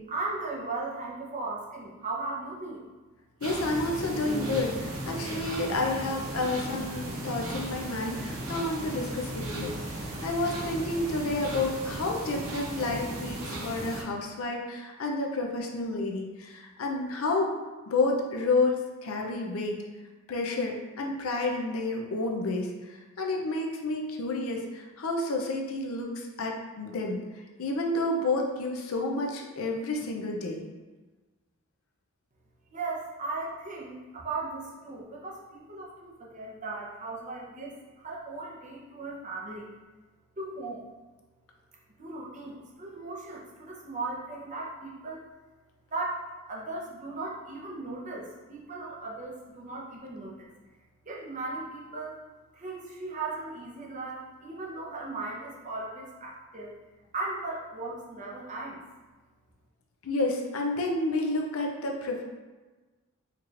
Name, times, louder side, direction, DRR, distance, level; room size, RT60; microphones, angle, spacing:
voice 1, 0.1-2.9 32.7-39.7 40.4-40.8 42.0-45.3 45.9-46.2 46.5-50.5 51.0-52.2 52.5-56.7 57.1-58.8, right 3 dB, 35° right, -3 dB, 0.6 m, -37 dB
voice 2, 3.4-17.5 17.9-19.7 20.3-22.7 23.2-27.2 27.6-30.6 60.0-62.2, left 2 dB, 75° left, 1 dB, 0.5 m, -30 dB
sound 1, 3.4-14.0, right 1 dB, 75° right, 0.7 m, -36 dB
4.5 x 3.0 x 2.4 m, 1.3 s
head